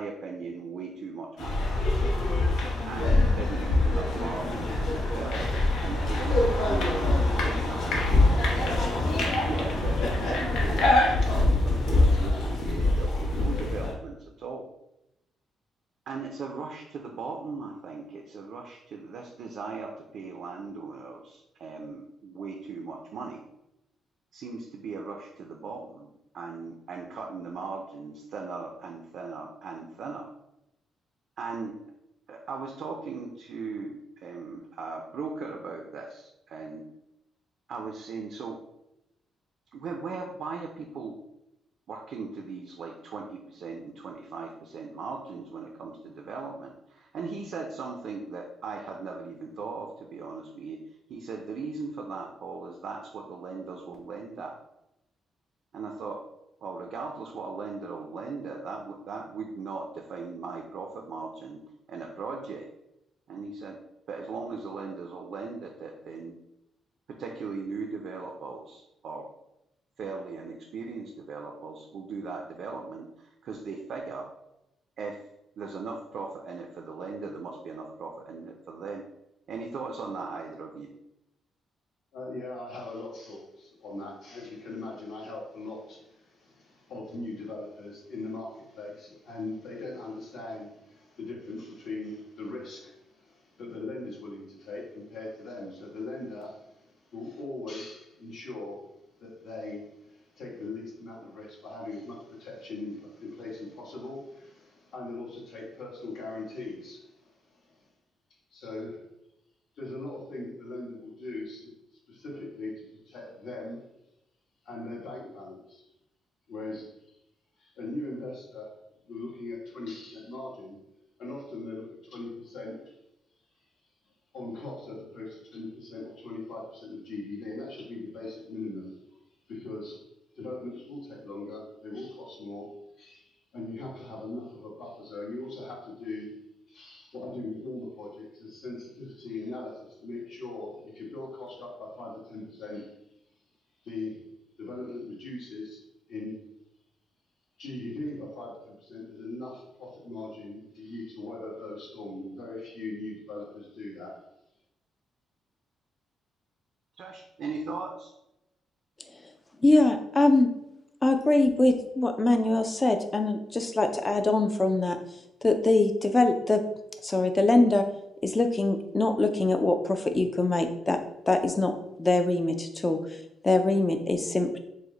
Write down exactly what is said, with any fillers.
my opinion, way too much money. Developments at all. And it's a rush to the bottom, I think. It's a rush to this desire to pay landowners um, way too much money. Seems to be a rush to the bottom and, and cutting the margins thinner and thinner and thinner. And I was talking to um, a broker about this, and I was saying, so where, where, why are people working to these like twenty percent and twenty-five percent margins when it comes to development? And he said something that I had never even thought of, to be honest with you. He said the reason for that, Paul, is that's what the lenders will lend at. And I thought, well, regardless what a lender will lend at, that would, that would not define my profit margin in a project. And he said, but as long as the lenders will lend at it, then particularly new developers or fairly inexperienced developers will do that development because they figure if there's enough profit in it for the lender, there must be enough profit in it for them. Any thoughts on that, either of you? Uh, yeah, I have a lot of thoughts on that. As you can imagine, I help a lot of new developers in the marketplace, and they don't understand the difference between the risk that the lender is willing to take compared to them. So the lender will always ensure that they take the least amount of risk by having as much protection in, in place as possible, and they'll also take personal guarantees. So there's a lot of things that the lender will do specifically to protect them and their bank balance. Whereas a new investor, we're looking at twenty percent margin, and often they look at twenty percent on cost as opposed to twenty percent or twenty-five percent of G B V, and that should be the basic minimum, because developments will take longer, they will cost more, and you have to have enough of a buffer zone. You also have to do what I do with all the projects is sensitivity analysis to make sure if your build cost up by five to ten percent, the development reduces in G B V by five to ten percent. There's enough profit margin for you to weather those storms. Very few new developers do that. Josh, any thoughts? Yeah, um, I agree with what Manuel said, and I'd just like to add on from that that the develop the sorry the lender is looking not looking at what profit you can make. That that is not their remit at all. Their remit is simply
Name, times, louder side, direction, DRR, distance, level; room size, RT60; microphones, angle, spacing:
voice 1, 0.0-1.6 2.9-7.9 8.3-8.8 9.5-14.7 16.1-23.5 24.3-30.3 31.4-31.7 32.3-36.8 37.7-38.6 39.7-41.1 41.9-50.8 51.1-54.5 55.7-56.2 56.6-61.6 61.9-62.7 63.3-63.8 64.1-66.3 67.2-69.3 70.0-74.3 75.0-75.2 75.6-79.0 79.5-80.9 157.0-158.1, right 4 dB, 60° right, 2 dB, 0.5 m, -38 dB
sound 1, 1.4-13.9, left 2 dB, 85° left, 1.0 m, -24 dB
voice 2, 82.1-98.9 99.2-107.9 108.5-109.1 109.8-111.7 112.1-113.9 114.6-115.8 116.5-117.0 117.6-118.7 119.1-120.8 121.2-122.9 124.3-129.0 129.5-130.1 130.3-136.4 136.7-143.0 143.8-144.3 144.6-146.4 147.6-154.2, left 2 dB, 65° left, -4 dB, 1.5 m, -40 dB
voice 3, 159.6-160.5 161.0-165.0 165.4-166.6 167.0-167.8 168.2-171.0 171.3-171.7 172.0-174.6, left 2 dB, 20° left, 6 dB, 0.4 m, -23 dB
4.8 x 2.1 x 3.9 m, 0.86 s
cardioid pair, 155°, 0 cm